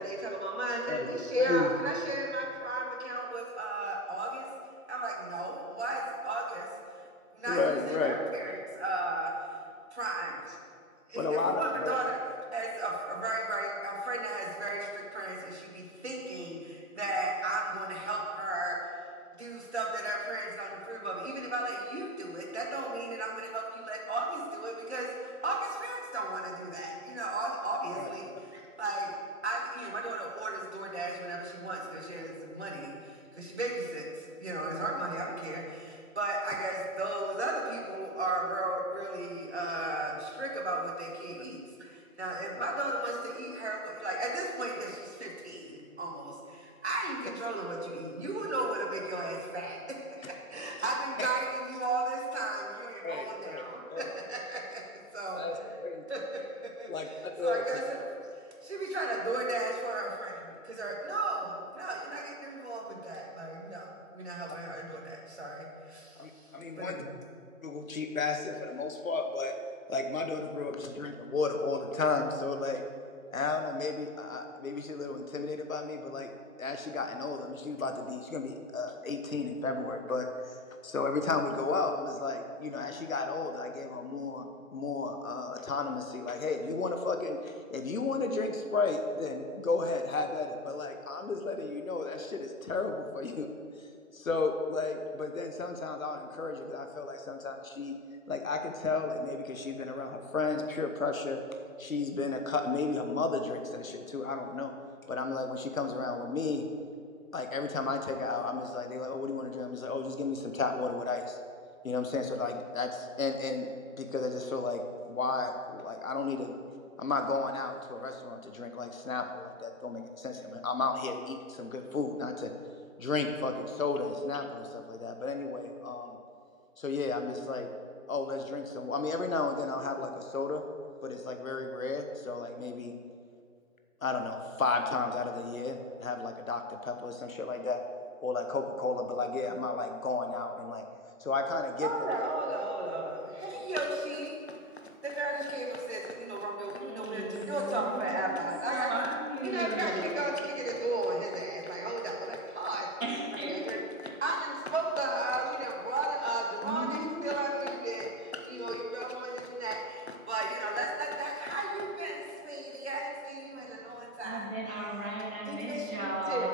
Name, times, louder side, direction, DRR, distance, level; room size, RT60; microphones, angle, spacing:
voice 1, 0.0-4.5 4.9-6.7 7.3-9.5 9.9-10.6 11.1-12.2 12.5-18.8 19.4-29.2 29.4-54.8 55.1-55.8 56.1-67.2 141.8-144.4 145.0-149.0 149.4-153.8 154.2-164.5 165.5-166.5, right 2 dB, 50° right, -1 dB, 1.8 m, -35 dB
voice 2, 1.3-1.7 7.5-8.2 11.2-12.0 28.0-28.1 53.0-53.6 53.9-54.1 55.3-56.0 56.9-57.1 57.4-57.6 66.2-67.0 67.6-69.5 69.9-72.8 73.3-76.3 76.6-80.6 80.8-84.5 84.7-93.5 94.1-97.9 98.3-101.4 101.8-104.7 105.1-106.6 107.3-111.4 111.8-113.7 114.0-116.5 117.0-122.5 123.0-126.2 126.8-127.7 128.1-130.6 131.0-132.9 134.0-137.8 138.2-140.8 141.2-141.9, left 3 dB, 70° left, 6 dB, 1.1 m, -33 dB
Run, 143.2-161.9, left 3 dB, 50° left, 0.8 m, -46 dB
voice 3, 146.9-150.3 153.0-153.6 156.6-158.7 164.2-166.5, right 1 dB, 75° right, -5 dB, 2.6 m, -37 dB
7.5 x 7.4 x 6.3 m, 2.2 s
figure-of-eight pair, 175°, 42 cm